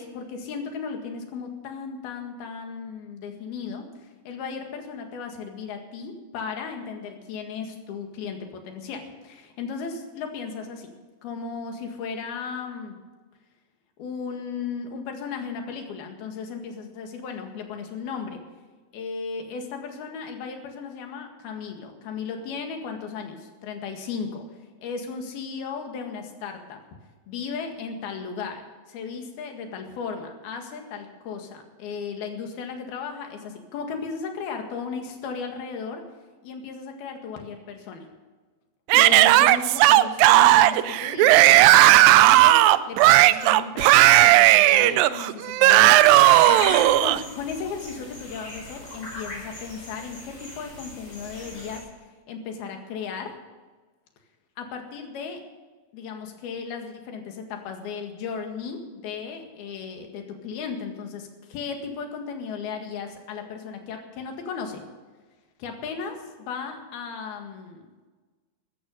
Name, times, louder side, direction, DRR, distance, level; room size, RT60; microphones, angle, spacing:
voice 1, 0.0-10.9 11.2-13.0 14.0-18.4 18.9-24.4 24.8-26.8 27.3-36.0 36.4-38.1 38.9-51.8 52.3-53.3 54.6-55.4 55.9-64.8 65.6-67.9, left 5 dB, 80° left, 4 dB, 3.8 m, -35 dB
Yell / Screaming, 38.9-47.2, right 16 dB, 80° right, 2.2 m, -15 dB
sound 1, 46.0-51.8, left 1 dB, 30° left, 5.5 m, -37 dB
14.5 x 14.0 x 5.5 m, 1.3 s
omnidirectional pair, 4.3 m